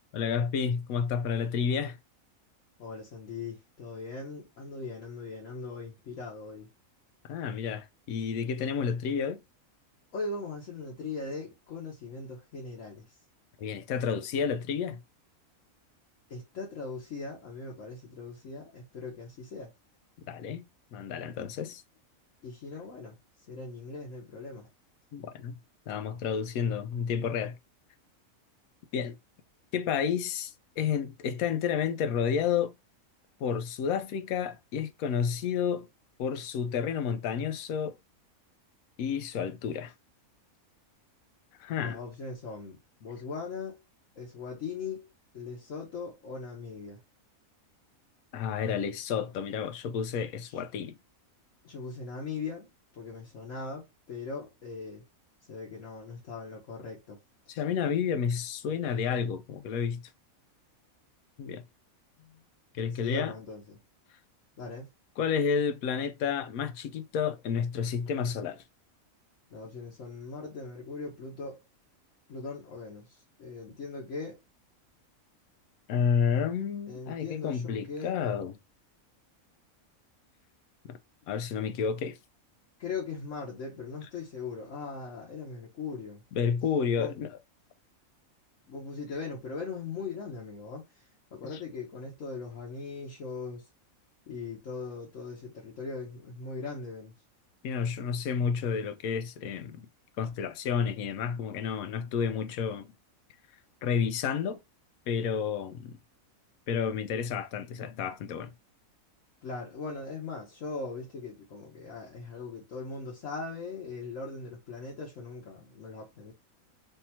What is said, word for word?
Hola Gaspi, ¿cómo estás para la trivia? Hola Santi, ¿todo bien? Ando bien, ando bien, ando inspirado hoy. Ah, mira, ¿y de qué tenemos la trivia hoy? Hoy vamos a hacer una trivia de conocimientos generales. Bien, ¿está traducida la trivia? Está traducida, a mí me parece traducida, espero que así sea. Dale, mándala entonces. Y si no, bueno, será en inglés, no hay problema. Bueno, la vamos traduciendo en tiempo real. Bien, ¿qué país es en- está enteramente rodeado por Sudáfrica y es conocido por su terreno montañoso y su altura? Las Ajá. opciones son Botswana, Eswatini, Lesoto o Namibia. Ah, era Lesoto, mirá vos, yo puse Eswatini. Yo puse Namibia porque me sonaba, pero eh, se ve que no, no estaba en lo correcto. O sea, a mí Namibia me suena de algo, como que lo he visto. Bien, ¿querés que Sigamos lea? entonces. Dale, ¿Cuál es el planeta más chiquito en nuestro sistema solar? las opciones son Marte, Mercurio, Pluto, Plutón o Venus. Eh, entiendo que. Em, ay, qué Entiendo yo que. complicado. No, a ver si no me equivoqué. Creo que es Marte, pero no estoy seguro. Ah, era Mercurio. Mercurio. Vos, No, vos pusiste Venus, pero Venus es muy grande, amigo. ¿Eh? Acordate que con esto de los anillos y todo, todo ese territorio es, es muy grande Venus. mira, yo no sé mucho de lo que es em, constelaciones y demás, como que no, no estuve mucho revisando, pero, pero me interesa bastante, o sea, está bastante bueno. Claro, bueno, es más, yo, viste que como que ah, es algo que todo el mundo sabe, el orden de los planetas, yo nunca me los aprendí.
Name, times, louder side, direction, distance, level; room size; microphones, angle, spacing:
voice 1, 0.1-2.0 7.2-9.4 13.6-15.0 20.3-20.6 20.9-21.8 25.1-25.5 25.9-27.5 28.9-29.1 29.7-32.7 33.4-35.9 36.2-38.0 39.0-39.9 41.6-42.0 48.3-51.0 57.5-60.0 61.4-61.6 62.7-63.3 65.2-68.6 75.9-78.6 80.9-81.0 81.3-82.2 86.3-87.4 91.4-91.6 97.6-99.9 100.2-102.9 103.8-104.6 105.1-105.9 106.7-108.5, left 7 dB, 85° left, 1.0 m, -30 dB
voice 2, 2.8-6.7 10.1-13.0 16.3-19.7 22.4-23.2 23.5-24.7 41.8-43.8 44.2-45.1 45.3-47.0 51.6-52.7 53.0-55.0 55.5-57.2 62.2-62.4 63.0-63.8 64.6-64.9 69.5-71.6 72.3-73.1 73.4-74.4 76.9-78.2 82.8-86.2 87.0-87.1 88.7-90.8 91.3-93.6 94.3-97.1 109.4-116.3, left 4 dB, 65° left, 1.3 m, -39 dB
3.4 x 2.7 x 2.8 m
omnidirectional pair, 1.4 m